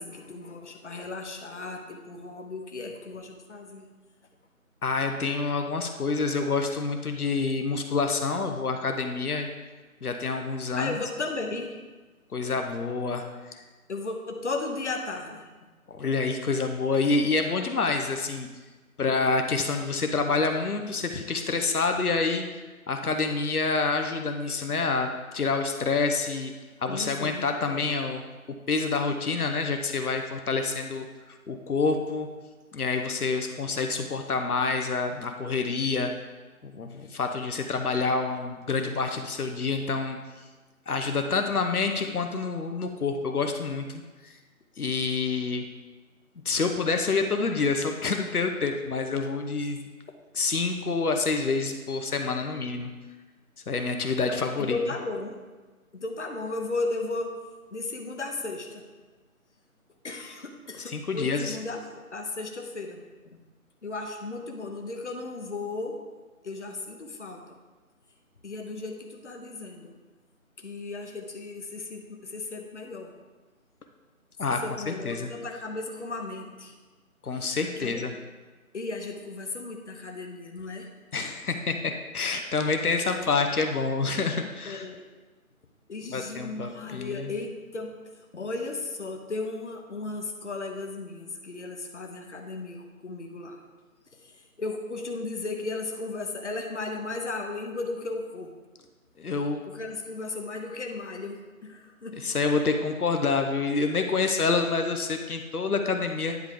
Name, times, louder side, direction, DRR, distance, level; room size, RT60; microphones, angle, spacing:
voice 1, 0.0-3.9 10.7-11.8 13.9-15.7 26.9-27.9 54.3-55.4 55.9-57.4 57.7-58.9 60.0-63.0 63.2-63.4 63.8-66.0 66.4-67.6 68.4-69.9 70.6-73.1 74.5-76.8 77.8-78.1 78.7-80.9 84.6-85.0 85.9-88.0 88.3-93.6 94.1-98.5 99.7-102.2, left 3 dB, 55° left, 3 dB, 0.9 m, -35 dB
voice 2, 4.8-9.5 10.0-11.0 12.3-13.2 13.5-13.6 15.9-18.5 19.0-22.4 22.9-26.5 26.8-28.2 28.7-32.3 32.7-36.1 36.6-40.2 40.9-44.3 44.8-45.6 46.4-49.8 50.3-52.9 53.7-54.8 60.9-61.6 74.4-74.6 74.9-75.3 77.2-78.1 81.1-84.8 86.1-87.3 99.2-99.6 102.2-106.4, left 4 dB, 85° left, 5 dB, 0.9 m, -27 dB
10.0 x 3.4 x 4.9 m, 1.3 s
figure-of-eight pair, 170°, 43 cm